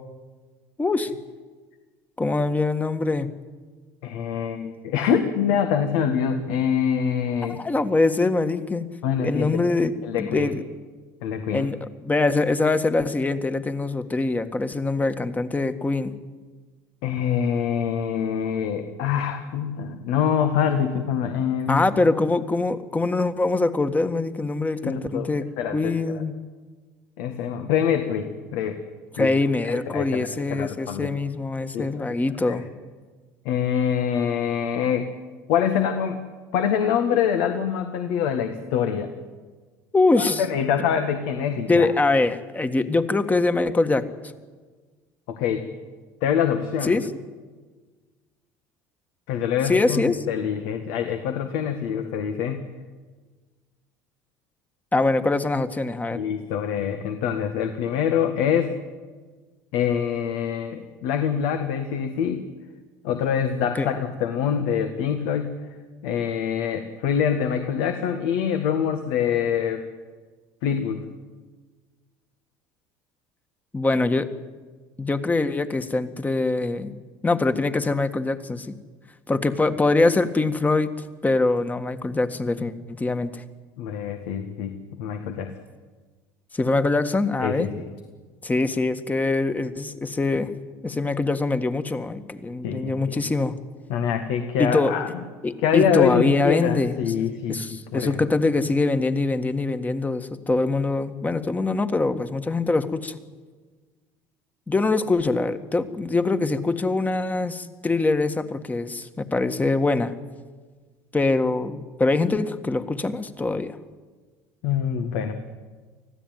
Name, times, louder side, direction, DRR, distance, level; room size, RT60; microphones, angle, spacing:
voice 1, 0.8-1.1 2.2-3.3 7.5-8.9 9.2-9.9 10.2-10.6 11.5-16.1 21.7-25.4 25.7-26.4 29.2-32.6 39.9-40.4 41.7-44.0 46.8-47.1 49.6-50.2 54.9-56.2 63.7-63.9 73.7-74.3 75.0-76.9 77.2-78.8 79.3-80.9 81.2-83.4 86.5-87.7 88.4-90.5 90.8-93.5 94.6-94.9 95.4-103.1 104.7-110.1 111.1-113.8, left 3 dB, 20° left, 9 dB, 1.6 m, -23 dB
voice 2, 4.0-7.6 9.0-9.6 10.0-10.5 11.2-11.7 17.0-21.8 24.8-25.3 25.6-26.2 27.2-28.8 29.2-29.3 29.7-31.1 31.7-32.0 32.5-32.7 33.4-35.1 35.5-36.2 36.5-39.1 40.2-41.9 45.3-45.7 46.2-46.9 49.3-52.6 56.1-58.7 59.7-62.4 63.0-65.6 66.0-69.8 70.6-71.0 83.8-84.7 85.0-85.5 87.4-87.9 92.6-93.2 93.9-95.1 95.6-98.2 114.6-115.3, left 8 dB, 75° left, 6 dB, 1.7 m, -25 dB
24.5 x 15.5 x 9.3 m, 1.4 s
supercardioid pair, 85°, 9 cm